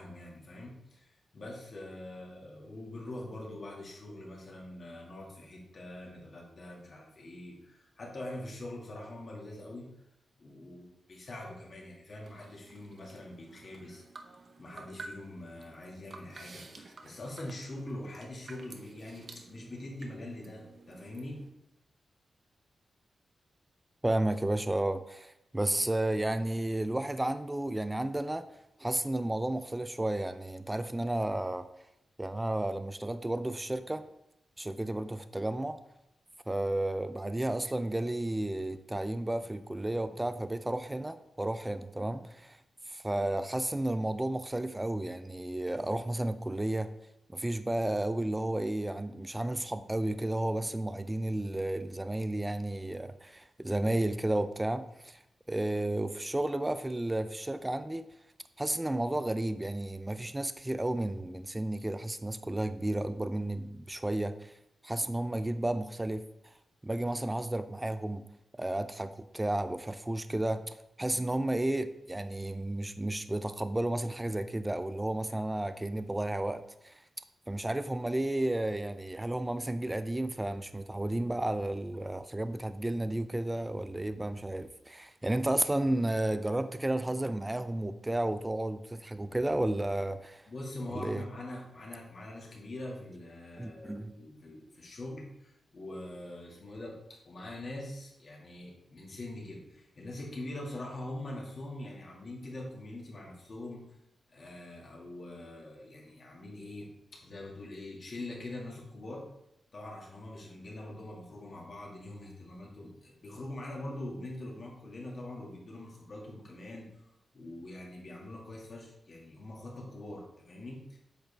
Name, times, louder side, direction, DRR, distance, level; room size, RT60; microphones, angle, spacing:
voice 1, 0.0-9.9 10.4-14.0 14.3-21.4 90.5-103.8 104.3-109.2 109.7-116.9 117.3-121.0, left 1 dB, 50° left, -2 dB, 1.8 m, -43 dB
sound 1, 12.2-21.5, right 3 dB, 50° right, 0.7 m, -52 dB
voice 2, 24.0-28.5 28.8-31.7 32.2-34.1 34.6-35.8 36.5-42.6 42.9-46.9 47.3-55.2 55.5-58.0 58.6-64.5 64.8-66.2 66.8-68.2 68.6-76.9 77.5-90.5 90.9-91.2 93.6-94.1, right 1 dB, 15° right, 11 dB, 0.3 m, -32 dB
7.9 x 4.7 x 3.3 m, 0.84 s
wide cardioid pair, 100°, 0 cm